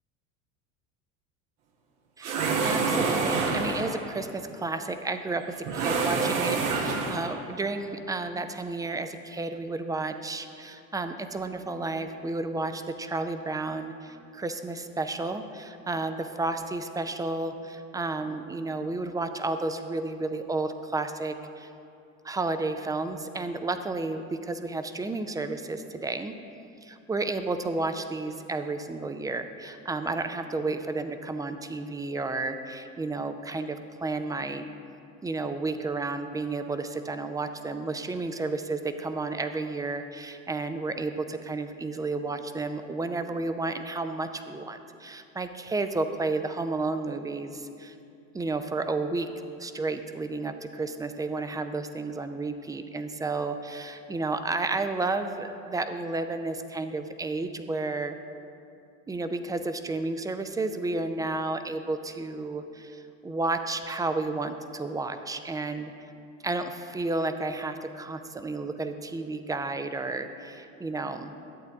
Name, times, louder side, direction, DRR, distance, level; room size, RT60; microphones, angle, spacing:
voice 1, 2.2-21.7 22.2-26.3 26.8-34.7 35.2-47.9 48.3-49.3 49.6-58.2 59.1-65.9 66.4-71.3, right 3 dB, 10° right, 9 dB, 0.4 m, -32 dB
sound 1, 2.2-4.1 5.6-7.4, right 4 dB, 75° right, 1.3 m, -27 dB
12.0 x 8.4 x 3.5 m, 2.5 s
hypercardioid pair, 80°, 42 cm